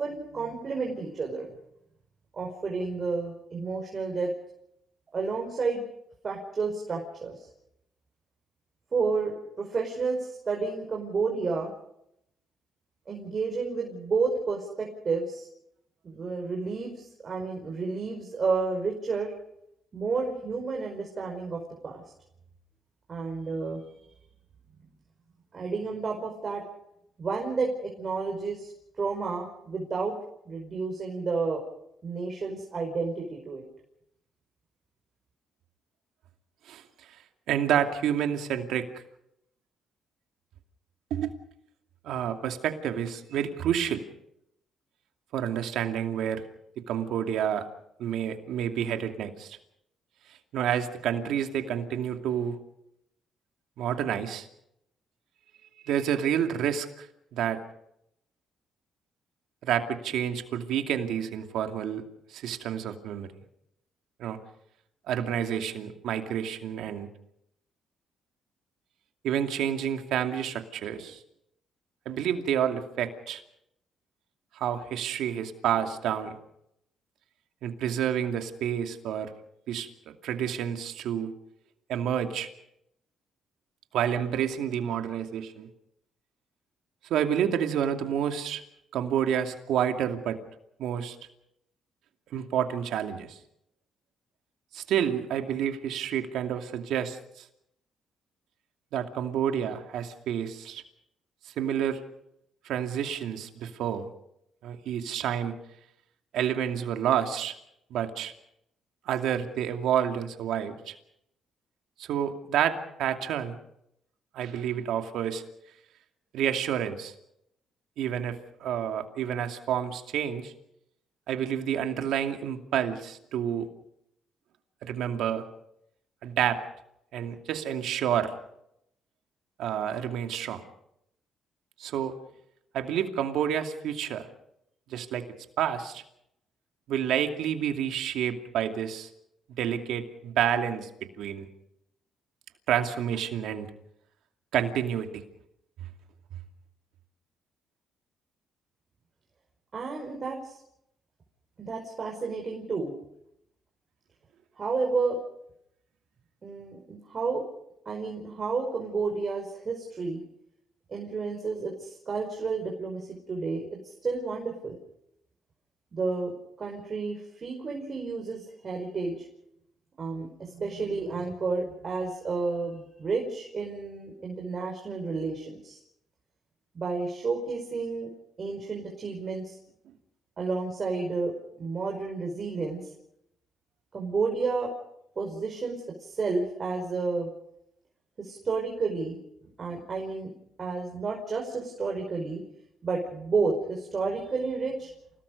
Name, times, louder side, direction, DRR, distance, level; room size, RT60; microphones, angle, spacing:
voice 1, 0.0-1.5 2.3-4.3 5.1-5.8 6.2-7.5 8.9-11.7 13.1-15.5 16.0-19.3 19.9-22.0 23.1-23.8 25.5-26.6 27.2-28.7 29.0-30.1 30.4-31.6 32.0-33.6 149.7-150.6 151.6-152.9 154.5-155.2 156.4-157.4 157.8-160.2 160.9-164.8 165.9-166.3 166.6-169.2 170.0-175.8 176.7-178.1 178.4-179.6 180.4-182.9 183.9-184.7 185.1-187.3 188.2-189.2 189.6-190.3 190.6-192.4 192.8-194.9, right 4 dB, 40° right, 0 dB, 5.2 m, -31 dB
voice 2, 36.7-37.1 37.5-39.0 41.1-41.3 42.0-44.0 45.3-46.4 46.9-47.6 48.0-49.6 50.5-52.6 53.8-54.5 55.8-57.1 57.3-57.6 59.6-62.0 62.3-63.3 64.2-64.4 65.1-67.1 69.2-71.2 72.1-73.4 74.5-76.4 77.6-79.3 79.7-79.9 80.2-81.3 81.9-82.5 83.9-85.7 87.1-88.6 88.9-90.4 90.8-91.2 92.3-93.4 94.7-97.5 98.9-100.8 101.5-102.0 102.6-104.1 104.6-105.5 106.3-107.5 107.9-108.3 109.1-111.0 112.0-113.6 114.3-115.4 116.3-117.1 118.0-120.5 121.3-123.7 124.8-125.4 126.2-126.6 127.1-128.3 129.6-130.6 131.8-132.1 132.7-134.3 134.9-135.3 135.6-136.0 136.9-139.1 139.6-140.9 141.2-141.5 142.7-143.7 144.5-145.2, right 9 dB, 80° right, 5 dB, 2.5 m, -29 dB
29.0 x 19.0 x 5.3 m, 0.78 s
cardioid pair, 90°, 0 cm